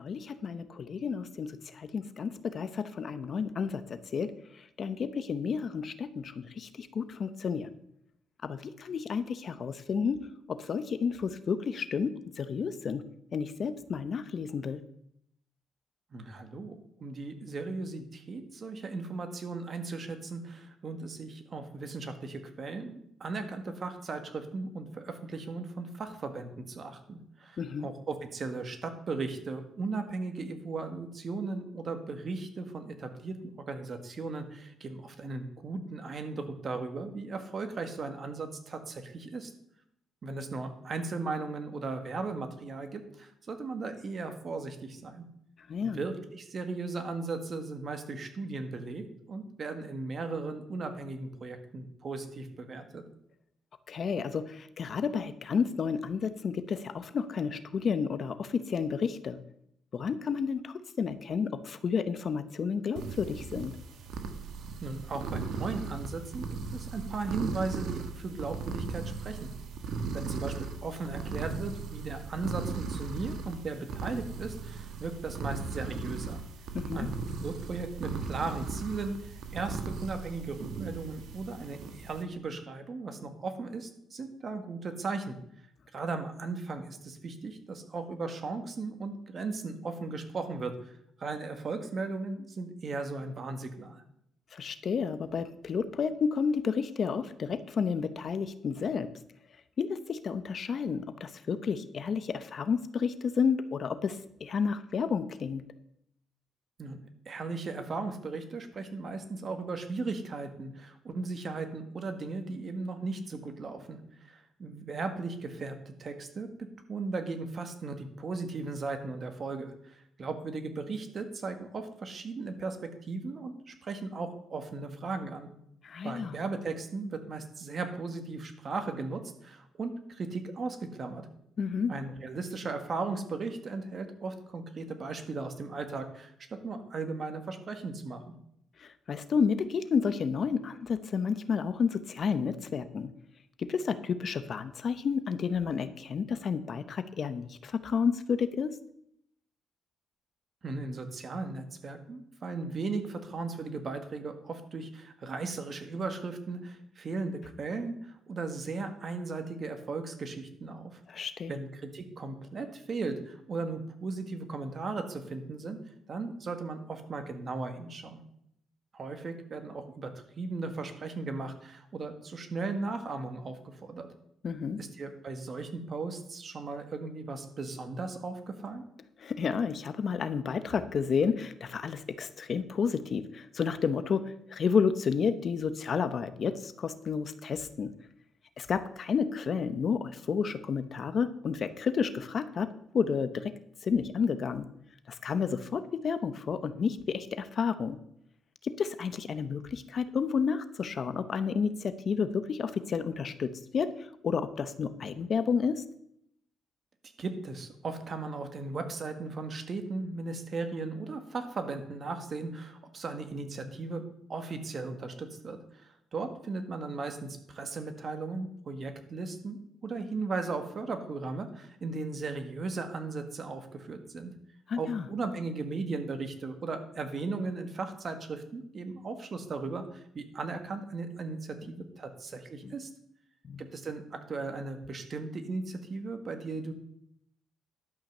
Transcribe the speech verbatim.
Neulich hat meine Kollegin aus dem Sozialdienst ganz begeistert von einem neuen Ansatz erzählt, der angeblich in mehreren Städten schon richtig gut funktioniert. Aber wie kann ich eigentlich herausfinden, ob solche Infos wirklich stimmen und seriös sind, wenn ich selbst mal nachlesen will? Hallo, um die Seriosität solcher Informationen einzuschätzen, lohnt es sich auf wissenschaftliche Quellen, anerkannte Fachzeitschriften und Veröffentlichungen von Fachverbänden zu achten. Mhm. Auch offizielle Stadtberichte, unabhängige Evaluationen oder Berichte von etablierten Organisationen geben oft einen guten Eindruck darüber, wie erfolgreich so ein Ansatz tatsächlich ist. Wenn es nur Einzelmeinungen oder Werbematerial gibt, sollte man da eher vorsichtig sein. Ah ja. Wirklich seriöse Ansätze sind meist durch Studien belegt und werden in mehreren unabhängigen Projekten positiv bewertet. Okay, also gerade bei ganz neuen Ansätzen gibt es ja oft noch keine Studien oder offiziellen Berichte. Woran kann man denn trotzdem erkennen, ob frühe Informationen glaubwürdig sind? Nun, auch bei neuen Ansätzen gibt es ein paar Hinweise, die für Glaubwürdigkeit sprechen. Wenn zum Beispiel offen erklärt wird, wie der Ansatz funktioniert und wer beteiligt ist, wirkt das meist seriöser. Ein Mhm. Pilotprojekt mit klaren Zielen, erste unabhängige Rückmeldungen oder eine ehrliche Beschreibung, was noch offen ist, sind da gute Zeichen. Gerade am Anfang ist es wichtig, dass auch über Chancen und Grenzen offen gesprochen wird. Reine Erfolgsmeldungen sind eher so ein Warnsignal. Verstehe, aber bei Pilotprojekten kommen die Berichte ja oft direkt von den Beteiligten selbst. Wie lässt sich da unterscheiden, ob das wirklich ehrliche Erfahrungsberichte sind oder ob es eher nach Werbung klingt? Nun, ehrliche Erfahrungsberichte sprechen meistens auch über Schwierigkeiten, Unsicherheiten oder Dinge, die eben noch nicht so gut laufen. Werblich gefärbte Texte betonen dagegen fast nur die positiven Seiten und Erfolge. Glaubwürdige Berichte zeigen oft verschiedene Perspektiven und sprechen auch offene Fragen an. Ah Bei ja. Werbetexten wird meist sehr positiv Sprache genutzt und Kritik ausgeklammert. Mhm. Ein realistischer Erfahrungsbericht enthält oft konkrete Beispiele aus dem Alltag, statt nur allgemeine Versprechen zu machen. Weißt du, mir begegnen solche neuen Ansätze manchmal auch in sozialen Netzwerken. Gibt es da typische Warnzeichen, an denen man erkennt, dass ein Beitrag eher nicht vertrauenswürdig ist? Und in sozialen Netzwerken fallen wenig vertrauenswürdige Beiträge oft durch reißerische Überschriften, fehlende Quellen oder sehr einseitige Erfolgsgeschichten auf. Verstehe. Wenn Kritik komplett fehlt oder nur positive Kommentare zu finden sind, dann sollte man oft mal genauer hinschauen. Häufig werden auch übertriebene Versprechen gemacht oder zu schnellen Nachahmungen aufgefordert. Mhm. Ist dir bei solchen Posts schon mal irgendwie was besonders aufgefallen? Ja, ich habe mal einen Beitrag gesehen, da war alles extrem positiv. So nach dem Motto, revolutioniert die Sozialarbeit, jetzt kostenlos testen. Es gab keine Quellen, nur euphorische Kommentare und wer kritisch gefragt hat, wurde direkt ziemlich angegangen. Das kam mir sofort wie Werbung vor und nicht wie echte Erfahrung. Gibt es eigentlich eine Möglichkeit, irgendwo nachzuschauen, ob eine Initiative wirklich offiziell unterstützt wird oder ob das nur Eigenwerbung ist? Die gibt es. Oft kann man auf den Webseiten von Städten, Ministerien oder Fachverbänden nachsehen, ob so eine Initiative offiziell unterstützt wird. Dort findet man dann meistens Pressemitteilungen, Projektlisten oder Hinweise auf Förderprogramme, in denen seriöse Ansätze aufgeführt sind. Ah Auch ja. unabhängige Medienberichte oder Erwähnungen in Fachzeitschriften geben Aufschluss darüber, wie anerkannt eine Initiative tatsächlich ist. Gibt es denn aktuell eine bestimmte Initiative, bei der du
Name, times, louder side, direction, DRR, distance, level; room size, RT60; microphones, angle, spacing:
voice 1, 0.0-7.7 8.4-10.2 10.5-13.0 13.3-14.8 27.6-27.9 45.7-46.0 53.9-59.4 59.9-63.7 76.7-77.1 94.5-99.1 99.8-105.6 125.8-126.3 131.6-131.9 138.8-143.1 143.6-148.8 161.1-161.6 174.4-174.8 179.2-187.9 188.6-193.5 193.8-194.7 195.1-198.0 198.6-203.9 204.2-205.8 224.7-225.1 232.6-232.7 233.5-233.6, left 6 dB, 50° left, 12 dB, 0.8 m, -31 dB
voice 2, 16.1-16.8 17.0-33.4 33.7-39.5 40.2-45.2 45.8-53.0 64.8-66.5 66.7-69.5 70.1-76.4 76.9-85.4 85.9-90.9 91.2-94.0 106.8-107.0 107.3-125.5 126.0-131.3 131.9-138.3 150.6-161.0 161.5-165.8 166.1-168.2 168.9-174.1 174.8-178.8 207.2-214.0 214.3-224.3 224.7-232.9 233.6-236.7, right 3 dB, 45° right, 7 dB, 1.8 m, -37 dB
sound 1, 63.0-82.2, right 4 dB, 75° right, 1.3 m, -38 dB
11.5 x 5.8 x 6.7 m, 0.73 s
cardioid pair, 90°, 0 cm